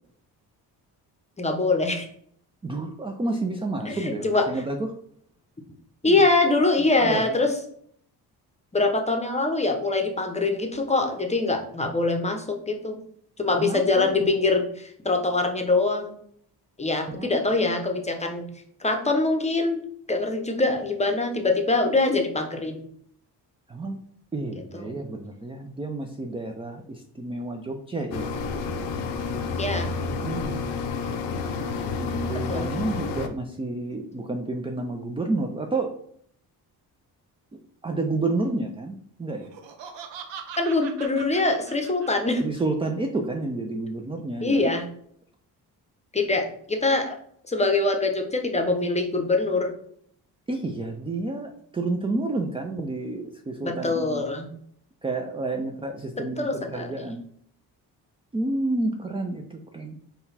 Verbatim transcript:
Nggak boleh. Dulu aku masih bisa masuk ya? Coba. Ingat aku? Iya, dulu iya. Terus berapa tahun yang lalu ya mulai dipagerin gitu kok. Jadi nggak nggak boleh masuk gitu. Cuma bisa jalan di pinggir trotoarnya doang. Ya, aku tidak tahu ya kebijakan keraton mungkin. Gak ngerti juga gimana tiba-tiba udah aja dipagerin. Emang iya gitu. Ya bener ya. Dia masih daerah istimewa Jogja ya? Ya. Betul. Juga masih bukan pimpin nama gubernur atau ada gubernurnya kan? Enggak ya? Kan gubernurnya Sri Sultan. Sri Sultan itu kan yang jadi gubernurnya. Iya. Ya? Tidak, kita sebagai warga Jogja tidak memilih gubernur. Iya, dia turun-temurun kan di Sri Sultan. Betul. Kayak layaknya sistem kerajaan. Hmm, keren itu, keren.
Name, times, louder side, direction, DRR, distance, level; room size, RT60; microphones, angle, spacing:
voice 1, 1.4-2.1 3.9-4.5 6.0-7.5 8.7-13.0 13.4-16.1 16.8-18.5 18.8-19.8 20.1-22.8 24.7-24.9 29.6-29.9 32.5-32.8 40.6-42.4 44.4-44.9 46.1-47.2 47.5-49.7 53.6-54.5 56.4-57.0, left 3 dB, 15° left, 3 dB, 0.7 m, -24 dB
voice 2, 2.6-4.9 6.1-6.2 7.0-7.4 13.6-14.2 17.2-17.3 23.7-24.0 24.3-28.3 30.2-30.7 31.6-35.9 37.5-39.5 42.4-44.6 50.5-54.3 55.0-57.2 58.3-60.0, right 2 dB, 15° right, 3 dB, 0.4 m, -30 dB
sound 1, 28.1-33.3, left 4 dB, 75° left, 0.6 m, -30 dB
Laughter, 39.4-42.6, right 7 dB, 80° right, 0.7 m, -41 dB
3.9 x 2.3 x 4.0 m, 0.65 s
cardioid pair, 70°, 42 cm